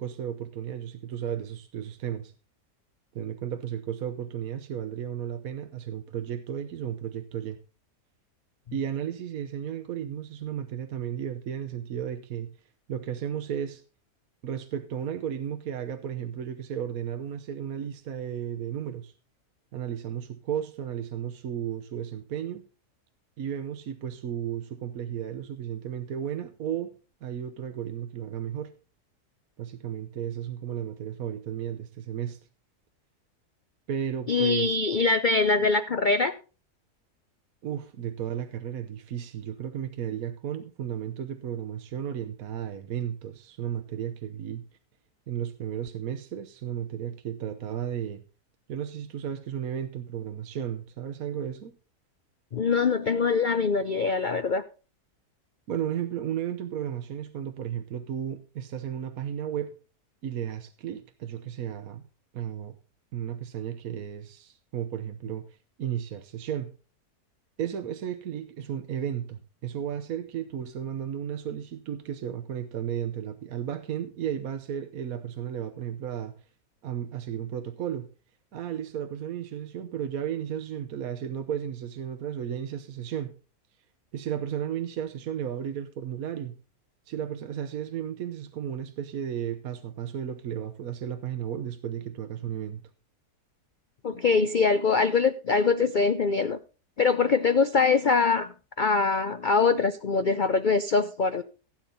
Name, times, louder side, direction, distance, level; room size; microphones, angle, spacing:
voice 1, 0.0-2.3 3.1-7.6 8.7-12.5 12.9-13.8 14.4-19.1 19.7-22.6 23.4-26.9 27.2-28.7 29.6-32.4 33.9-34.8 37.6-44.6 45.3-48.2 48.7-51.7 55.7-59.7 60.2-62.0 62.3-62.7 63.1-66.7 67.6-76.4 76.8-78.1 78.5-83.3 84.1-86.6 87.1-92.8, right 9 dB, 65° right, 1.3 m, -34 dB
voice 2, 34.3-36.3 52.5-54.6 94.0-96.6 97.0-101.4, left 4 dB, 60° left, 0.5 m, -23 dB
16.0 x 8.7 x 4.0 m
omnidirectional pair, 1.6 m